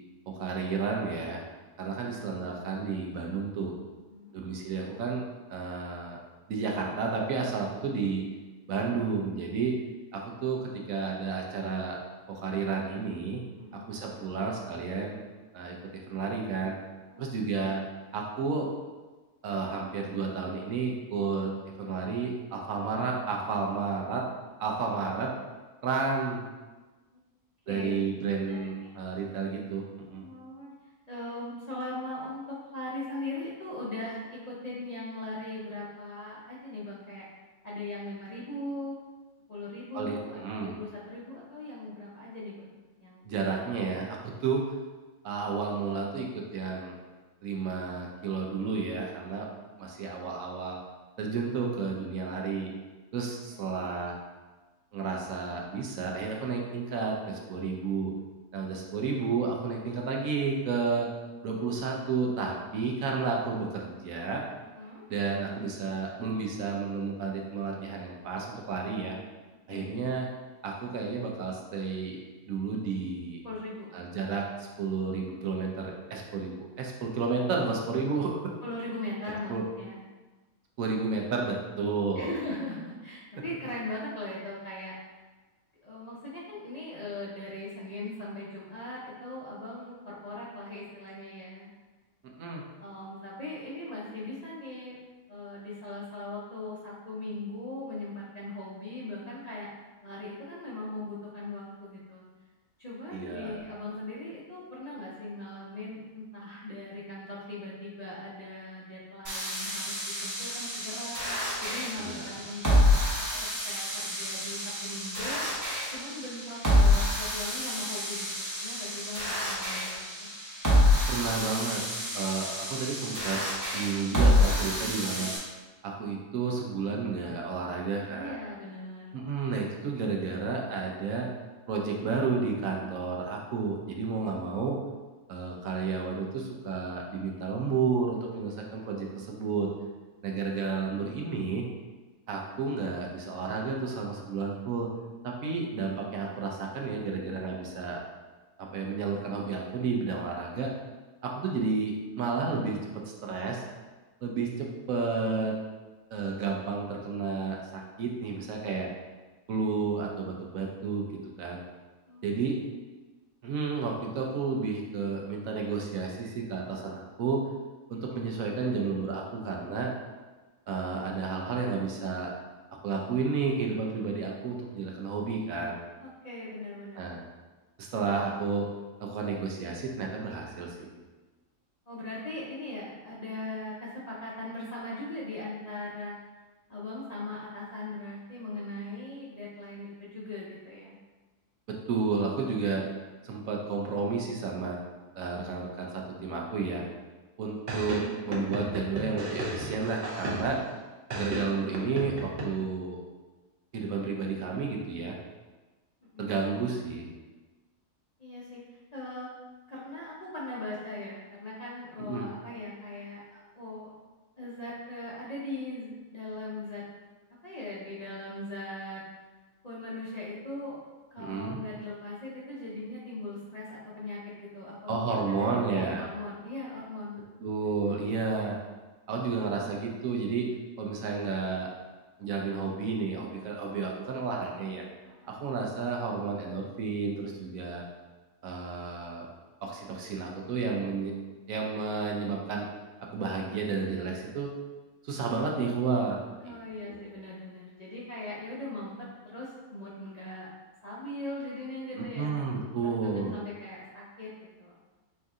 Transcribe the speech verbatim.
Pokariran ya, karena kan diselenggarakan di Bandung tuh. Domisili aku kan, eee, di Jakarta tapi asal aku tuh di Bandung. Jadi aku tuh ketika ada acara Pokariran ini, aku bisa pulang sekalian, eee, ikut event lari kan. Terus juga aku, eee, hampir dua tahun ini ikut event lari Alfamara Alfamarat Alfamaret Run. Oke. Dari brand, eee, ritel gitu, mhm. Oh, mmm, selama untuk lari sendiri itu udah ikutin yang lari berapa aja nih, Bang? Kayak ada yang lima ribu, sepuluh Oli ribu, atau dua mhm. ribu, satu ribu, atau yang berapa aja nih, Bang, yang Jaraknya ya, aku tuh awal mula tuh ikut yang lima kilo dulu ya, karena masih awal-awal terjun tuh ke dunia lari. Terus setelah ngerasa bisa, akhirnya aku naik tingkat ke sepuluh ribu. Nah udah sepuluh ribu, aku naik tingkat lagi ke dua puluh satu, tapi karena aku bekerja Mhm. dan aku bisa belum bisa menemukan ritme latihan yang pas untuk lari ya, akhirnya aku kayaknya bakal stay dulu di, sepuluh ribu. eee, jarak sepuluh ribu kilometer, eh sepuluh ribu, eh sepuluh kilometer bukan sepuluh ribu. sepuluh ribu meter Sepuluh maksudnya. sepuluh ribu meter, betul. Tapi keren banget loh itu kayak, eee, maksudnya kan ini, eee, dari Senin sampai Jumat itu Abang korporat lah istilahnya ya. Mhm. Mmm, tapi ini masih bisa nih, eee, di sela-sela waktu Sabtu Minggu menyempatkan hobi, bahkan kayak lari itu kan memang membutuhkan waktu gitu. Coba di Iya. Abang sendiri itu pernah nggak sih ngalamin entah dari kantor tiba-tiba ada deadline yang harus dikumpulkan segera, jadi harus Iya. datang jam terus kayak kerja di Sabtu Minggu, cuman bentrok, eee, jadwalnya sama hobi gitu, pernah nggak sih, Bang, pernah ngalamin kayak gitu? Pernah banget, eee, aku tadi sempet nyinggung juga kan cerita di mana aku itu sebulan nggak olahraga kan. Iya, bener. Mhm, nah itu tuh gara-gara ada project baru di kantor aku. Jadi mau nggak mau, eee, karyawan itu suka diminta lembur untuk menyelesaikan project tersebut. Nah gara-gara lembur ini, aku nggak bisa olahraga tuh selama sebulan full. Tapi dampak yang aku rasakan ya gara-gara nggak bisa, apa ya, menyalurkan hobi aku di bidang olahraga, aku tuh jadi malah lebih cepet stres, lebih cepet, eee, gampang terkena sakit nih, misalnya kayak flu atau batuk-batuk gitu kan. Jadi mhm, waktu itu aku lebih ke minta negosiasi sih ke atasan aku untuk menyesuaikan jam lembur aku karena, eee, ada hal-hal yang nggak bisa aku lakuin nih, kehidupan pribadi aku untuk menjalankan hobi kan. Oke, bener bener. Nah, setelah aku lakukan negosiasi ternyata berhasil sih. Oh, berarti ini ya, ada kesepakatan bersama juga di antara Abang sama atasan berarti mengenai deadline itu juga gitu ya? Betul, aku juga sempat kompromi sih sama, eee, rekan-rekan satu tim aku ya, untuk membuat jadwal yang lebih efisien lah. Karena gara-gara lembur ini waktu kehidupan pribadi kami gitu ya, Mhm. terganggu sih. Iya sih, eee, karena aku pernah baca ya, karena kan, eee, Mhm. apa ya, kayak, oh, zat, eee, ada di z dalam zat, apa ya, di dalam zat tubuh manusia itu kalau Mhm. nggak dilepasin itu jadinya timbul stres atau penyakit gitu, apa Oh, mungkin dari hormon iya, ya? hormon iya, hormon. Betul, iya. Aku juga ngerasa gitu. Jadi kalau misalnya nggak ngejalanin hobi nih, hobi kan hobi aku kan olahraga ya, aku ngerasa hormon endorfin, terus juga, eee, oksitoksin aku tuh yang menye yang menyebabkan aku bahagia dan rileks itu susah banget nih keluar, Oh, iya gitu. sih, bener bener. Jadi kayak ya udah mampet, terus mood nggak stabil jadinya gitu ya, Mhm, bahkan bisa betul. sampai kayak sakit gitu.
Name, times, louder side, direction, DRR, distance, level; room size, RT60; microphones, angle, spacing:
voice 1, 0.3-1.4 1.8-3.7 4.3-5.2 5.5-6.2 6.5-8.2 8.7-9.7 10.1-12.0 12.3-13.4 13.7-15.2 15.5-16.8 17.2-17.8 18.1-18.7 19.4-24.2 24.6-25.3 25.8-26.5 27.7-30.3 39.9-40.8 43.2-44.6 45.2-46.9 47.4-49.5 49.8-50.8 51.2-52.7 53.1-54.2 54.9-58.1 58.5-61.1 61.4-64.4 65.1-69.2 69.7-70.3 70.6-73.4 73.9-78.5 79.5-79.6 80.8-82.3 92.2-92.6 103.1-103.6 112.0-112.3 121.1-121.8 122.1-123.4 123.7-125.3 125.8-128.3 129.1-131.3 131.7-134.8 135.3-139.7 140.2-141.6 142.3-144.9 145.2-148.0 148.6-150.7 151.2-153.6 154.2-155.5 156.1-158.9 159.5-161.6 162.2-162.6 163.4-167.4 167.9-169.9 170.7-172.3 172.8-175.8 177.0-177.3 177.8-178.7 179.0-180.9 191.7-192.8 193.2-194.8 195.1-196.8 197.4-200.6 201.2-203.0 203.7-205.2 206.2-207.1 212.0-212.3 221.2-221.6 224.9-226.0 227.4-228.6 229.1-230.5 230.8-231.7 232.2-234.8 235.3-237.8 238.4-239.3 239.6-241.1 241.5-242.7 243.1-244.5 245.0-246.6 246.8-247.1 251.9-253.4, right 5 dB, 75° right, 0 dB, 1.1 m, -31 dB
voice 2, 13.6-13.9 17.1-17.2 27.7-29.0 30.2-30.7 31.1-32.4 32.7-37.3 37.6-39.0 39.5-43.2 44.3-44.4 53.5-53.8 64.7-65.1 69.7-70.0 73.4-73.9 78.6-79.5 79.8-80.0 82.1-84.9 85.8-91.7 92.8-95.0 95.3-99.7 100.0-102.3 102.8-111.2 111.6-115.4 115.9-120.3 128.1-129.1 162.1-162.2 162.6-162.7 176.0-177.0 178.0-178.1 181.9-186.2 186.7-190.9 206.1-206.3 208.2-208.6 208.9-209.3 209.7-213.9 214.4-216.8 217.4-219.0 219.6-220.8 221.1-227.2 235.0-235.5 246.4-250.5 250.8-252.4 252.8-254.8, left 2 dB, 40° left, -7 dB, 0.6 m, -39 dB
sound 1, 109.2-125.4, left 1 dB, 15° right, 1.0 m, -28 dB
sound 2, 197.7-200.7 201.1-202.5, right 1 dB, 50° right, 0.9 m, -34 dB
4.4 x 2.7 x 3.6 m, 1.2 s
omnidirectional pair, 1.4 m